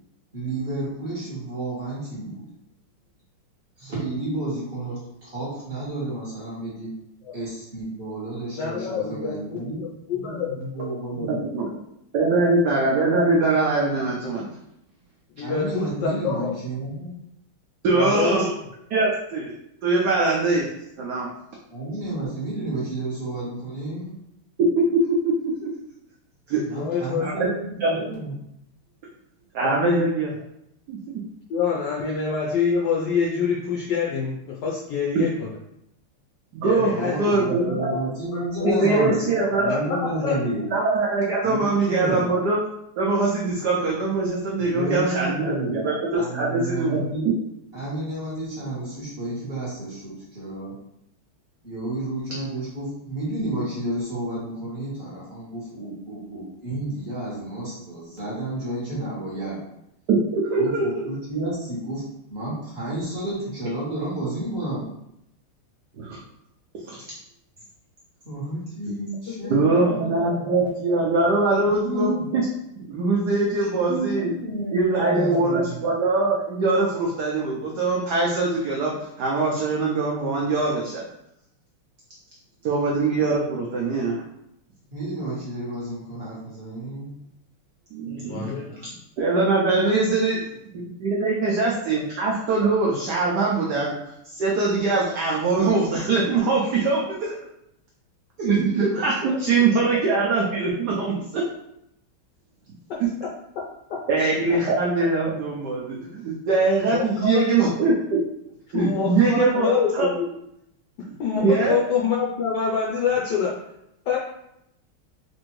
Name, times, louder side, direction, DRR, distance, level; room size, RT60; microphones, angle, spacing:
voice 1, 0.3-2.3 3.8-6.9 7.3-9.8 10.1-10.4 10.7-11.5 15.4-17.1 21.7-24.2 26.6-28.3 36.8-39.3 39.6-40.7 41.4-42.3 44.6-45.8 46.2-47.3 47.7-50.8 51.6-59.6 60.6-62.0 62.3-64.8 68.3-70.5 71.5-72.2 73.6-75.9 84.9-87.2, right 2 dB, 35° right, -7 dB, 1.2 m, -31 dB
voice 2, 8.6-9.4 9.8-10.9 15.4-16.5 17.9-18.4 26.7-27.3 29.6-30.0 31.5-35.5 36.6-37.1 37.4-38.0 38.3-39.2 39.6-40.3 88.3-88.9 99.3-99.4 106.9-107.5 108.7-110.3 111.2-113.5 114.1-114.2, left 6 dB, 75° left, -3 dB, 1.0 m, -26 dB
voice 3, 11.2-11.7 12.1-14.6 17.8-18.5 18.9-19.5 19.8-20.7 21.0-21.3 24.6-25.7 26.5-26.6 27.2-27.5 27.8-27.9 29.5-30.3 30.9-31.2 35.1-35.3 36.5-37.9 38.6-39.7 40.7-42.6 43.0-47.3 60.1-60.9 66.0-66.2 66.7-67.0 69.5-72.5 72.9-74.3 74.7-81.0 82.6-84.2 87.9-88.9 89.2-90.4 91.0-94.0 94.2-97.3 98.4-101.4 103.0-103.1 104.1-108.2 108.7-110.1 111.4-111.8, right 3 dB, 75° right, -3 dB, 0.9 m, -22 dB
4.2 x 2.6 x 3.1 m, 0.79 s
omnidirectional pair, 2.4 m